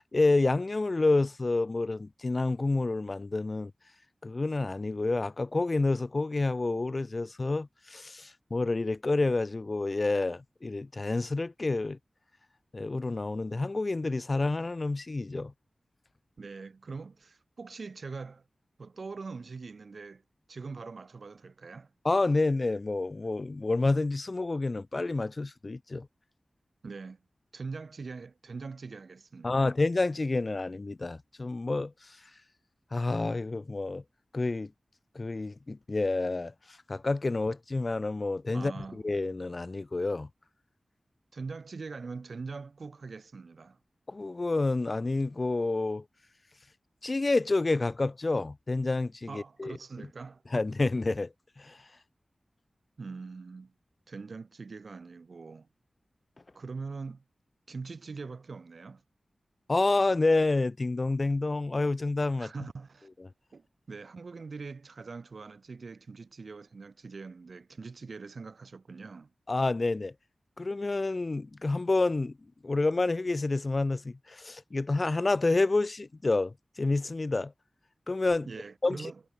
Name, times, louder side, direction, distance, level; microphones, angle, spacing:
voice 1, 0.1-3.7 4.2-12.0 12.7-15.5 22.0-26.1 29.4-31.9 32.9-34.0 34.3-34.7 35.1-36.5 36.9-40.3 44.1-46.0 47.0-49.8 50.5-51.8 59.7-62.5 63.2-63.3 69.5-70.1 70.6-72.3 72.6-77.5 78.1-78.5 78.8-79.1, left 3 dB, 40° left, 0.6 m, -29 dB
voice 2, 16.4-18.4 18.8-20.2 20.5-21.9 26.8-27.2 27.5-29.7 38.5-39.1 41.3-43.8 49.3-50.4 53.0-53.7 54.1-55.7 56.5-57.2 57.7-59.0 62.4-63.1 63.5-69.3 78.4-79.2, right 4 dB, 70° right, 3.0 m, -42 dB
wide cardioid pair, 70°, 0 cm